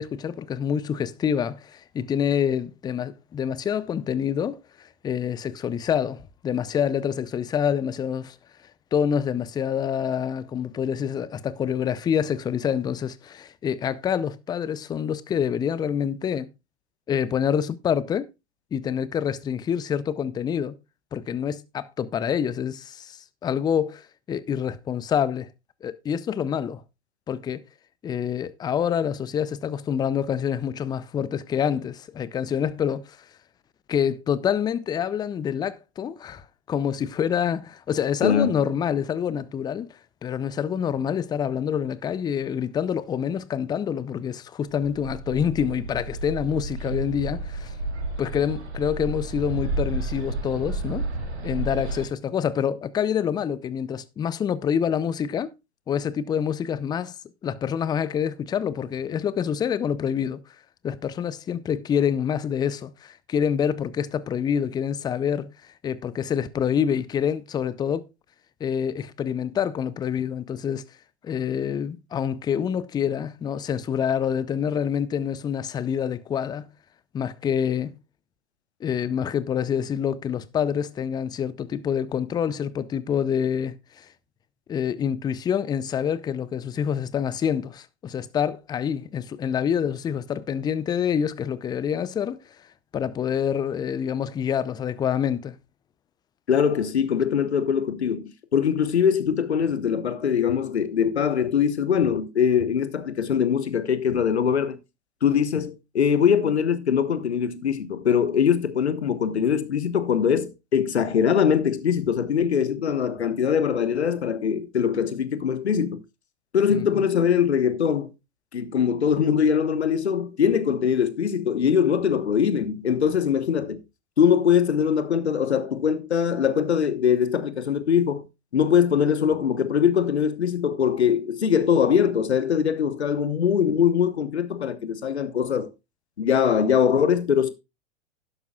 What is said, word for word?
escuchar porque es muy sugestiva y tiene dema- demasiado contenido eh, sexualizado, demasiadas letras sexualizadas, demasiados tonos, demasiada, como podría decir, hasta coreografía sexualizada. Entonces, eh, acá los padres son los que deberían realmente eh, poner de su parte y tener que restringir cierto contenido, porque no es apto para ellos, es algo eh, irresponsable. Eh, y esto es lo malo, porque eh, ahora la sociedad se está acostumbrando a canciones mucho más fuertes que antes. Hay canciones, pero que totalmente hablan del acto como si fuera, o sea, es algo Claro. normal, es algo natural, pero no es algo normal estar hablándolo en la calle, gritándolo o menos cantándolo, porque es justamente un acto íntimo y para que esté en la música hoy en día, pues creo, creo que hemos sido muy permisivos todos, ¿no? En dar acceso a esta cosa, pero acá viene lo malo, que mientras más uno prohíba la música o ese tipo de músicas, más las personas van a querer escucharlo, porque es lo que sucede con lo prohibido. Las personas siempre quieren más de eso, quieren ver por qué está prohibido, quieren saber eh, por qué se les prohíbe y quieren sobre todo eh, experimentar con lo prohibido. Entonces, eh, aunque uno quiera, ¿no? censurar o detener, realmente no es una salida adecuada, más que eh, más que por así decirlo, que los padres tengan cierto tipo de control, cierto tipo de eh, intuición en saber qué es lo que sus hijos están haciendo. O sea, estar ahí, en su- en la vida de sus hijos, estar pendiente de ellos, que es lo que deberían hacer para poder, eh, digamos, guiarlos adecuadamente. Claro que sí, completamente de acuerdo contigo. Porque inclusive si tú te pones desde la parte, digamos, de, de padre, tú dices, bueno, eh, en esta aplicación de música que hay, que es la de logo verde, tú dices, eh, voy a ponerles que no contenido explícito, pero ellos te ponen como contenido explícito cuando es exageradamente explícito, o sea, tiene que decir una cantidad de barbaridades para que te lo clasifique como explícito. Pero si tú te pones a ver el reggaetón, que como todo el mundo ya lo normalizó, tiene contenido explícito y ellos no te lo prohíben. Entonces, imagínate, tú no puedes tener una cuenta, o sea, tu cuenta, la cuenta de, de, de esta aplicación de tu hijo, no puedes ponerle solo como que prohibir contenido explícito porque sigue todo abierto, o sea, él tendría que buscar algo muy, muy, muy concreto para que le salgan cosas ya, ya horrores, pero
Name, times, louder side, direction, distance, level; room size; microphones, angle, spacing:
voice 1, 0.0-8.4 8.9-16.5 17.1-18.3 18.7-20.8 21.1-25.5 25.8-26.8 27.3-27.6 28.0-33.2 33.9-39.9 40.2-47.7 48.2-51.0 51.4-55.5 55.9-57.2 57.4-60.4 60.8-65.5 65.8-68.0 68.6-70.8 71.2-76.7 77.1-77.9 78.8-84.1 84.7-92.4 92.9-95.5 116.7-117.0, left 8 dB, 10° left, 0.6 m, -26 dB
voice 2, 38.2-38.6 96.5-104.8 105.2-116.0 116.5-118.1 118.5-123.8 124.2-128.3 128.5-135.7 136.2-137.5, left 7 dB, 70° left, 1.4 m, -22 dB
Bird, 44.8-52.1, right 2 dB, 70° right, 3.3 m, -31 dB
12.0 x 11.5 x 2.4 m
figure-of-eight pair, 95°, 34 cm